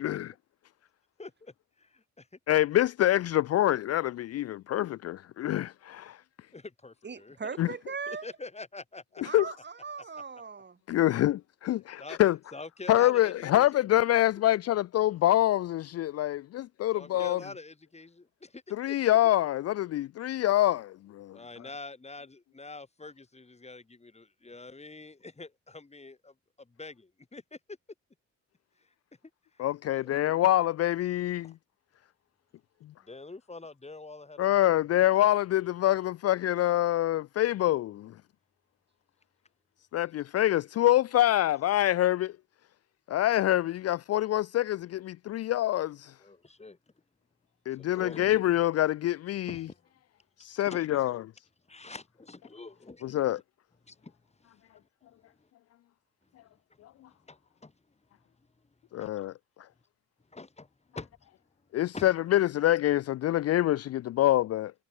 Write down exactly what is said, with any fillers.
Hey, miss the extra point. That'd be even perfecter. Perfect. Perfect. Oh. Herbert, Herbert, dumbass might try to throw balls and shit. Like, just throw the ball. Out of education. Three yards underneath, three yards, bro. All right, now, now, now, Ferguson just gotta get me to. You know what I mean? I'm being, I'm, I'm begging. Okay, Darren Waller, baby. Damn, let me find out Darren Waller had. Uh, Darren Waller did the fucking the fucking uh Fabo. Snap your fingers. two oh five. All right, Herbert. All right, Herbert. You got forty-one seconds to get me three yards. Oh shit. And Dylan Gabriel got to get me seven yards. What's up? Uh, it's seven minutes in that game, so Dylan Gabriel should get the ball back.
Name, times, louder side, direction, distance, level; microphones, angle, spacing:
voice 1, 0.0-0.3 2.5-6.2 7.6-7.7 9.3-9.4 10.9-12.4 12.9-17.4 18.8-21.4 29.6-31.5 34.4-38.1 39.9-42.3 43.1-46.1 47.7-49.5 50.4-51.2 53.0-53.4 58.9-59.3 61.7-64.7, left 13 dB, 55° left, 0.5 m, -26 dB
voice 2, 1.2-2.3 6.5-7.4 8.1-9.2 12.0-12.2 12.5-13.9 16.9-19.0 21.3-27.8 28.8-28.9 29.5-30.1 31.4-31.6 33.0-34.8 46.2-46.8 47.7-48.4 49.5-49.9 50.4-51.1 51.7-53.4 53.8-54.9 55.3-55.5 56.2-56.4 56.7-58.1 58.4-59.1 60.2-61.3 61.8-62.1, left 3 dB, 20° left, 7.3 m, -46 dB
voice 3, 7.0-8.2 9.2-10.8, right 5 dB, 35° right, 6.6 m, -39 dB
cardioid pair, 90°, 30 cm